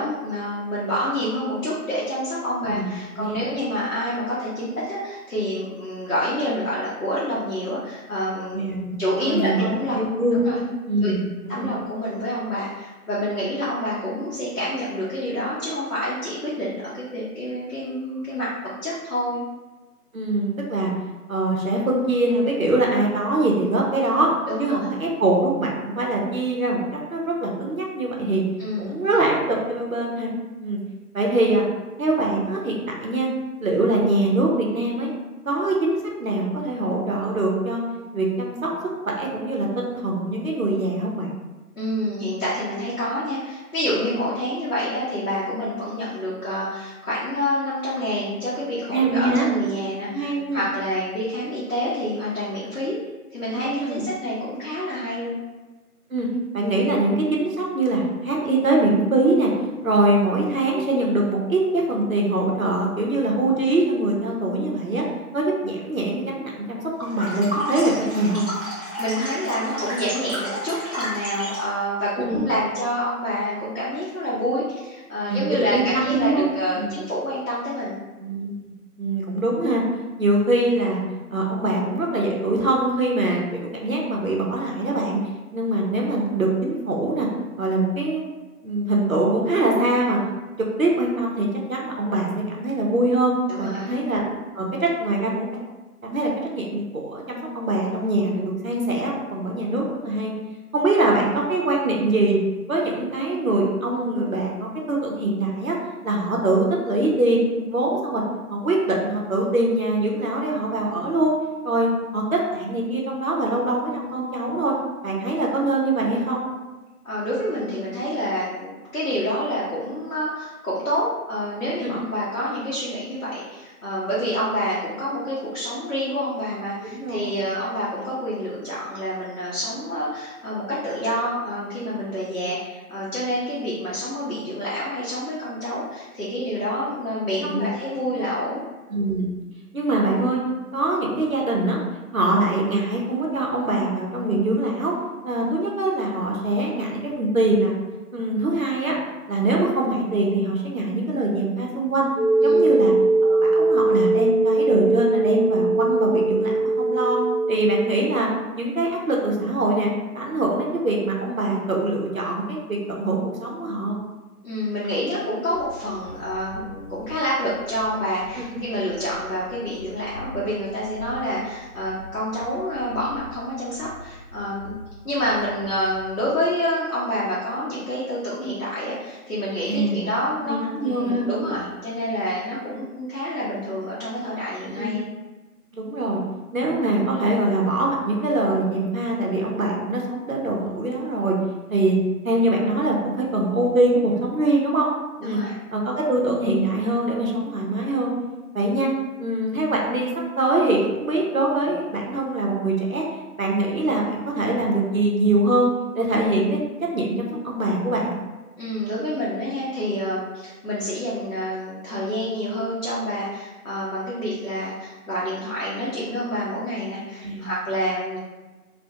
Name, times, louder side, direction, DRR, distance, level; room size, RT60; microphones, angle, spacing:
voice 1, 0.0-8.7 9.0-10.0 10.4-10.6 11.0-11.1 11.5-18.5 18.8-19.4 24.5-24.9 28.6-29.1 41.8-53.0 53.3-55.4 69.0-78.0 93.5-94.0 117.0-138.6 152.4-152.8 164.4-174.7 175.0-185.0 195.2-195.5 208.6-218.2, equal, 60° left, -8 dB, 0.7 m, -27 dB
voice 2, 2.7-3.4 8.5-11.7 20.1-20.9 21.3-24.3 24.6-26.8 27.1-28.4 28.8-30.3 30.6-30.8 31.1-31.7 32.0-33.3 33.6-35.1 35.5-37.8 38.1-38.7 39.1-41.4 48.9-49.5 50.1-50.6 53.5-54.0 56.1-56.3 56.5-59.5 59.8-65.0 65.3-68.5 72.2-72.4 75.3-76.5 76.7-76.9 78.2-78.5 79.0-79.8 80.2-81.0 81.3-85.2 85.5-87.3 87.6-88.3 88.6-90.2 90.8-94.2 94.5-95.5 96.0-100.3 100.7-102.4 102.7-105.8 106.0-108.2 108.5-111.3 111.6-114.7 115.0-116.5 121.8-122.0 126.8-127.2 137.4-137.7 138.0-138.2 138.9-139.3 139.7-140.4 140.7-141.8 142.1-144.9 145.2-147.7 148.1-148.9 149.3-152.1 152.4-152.9 153.2-157.2 157.5-158.3 158.6-164.0 168.3-168.4 179.7-180.1 180.4-181.3 184.8-184.9 185.7-186.2 186.5-191.4 191.7-192.0 192.2-194.9 195.2-195.4 195.7-198.1 198.5-198.9 199.2-200.1 200.4-203.0 203.4-206.6 206.9-208.2 217.2-217.5, right 2 dB, 65° right, -1 dB, 0.6 m, -23 dB
sound 1, 67.0-71.8, equal, 35° right, 1.0 m, -31 dB
sound 2, 152.2-157.9, right 2 dB, 5° right, 0.3 m, -20 dB
sound 3, 165.4-176.4, left 1 dB, 40° left, 1.0 m, -43 dB
2.2 x 2.1 x 2.7 m, 1.2 s
figure-of-eight pair, 175°, 46 cm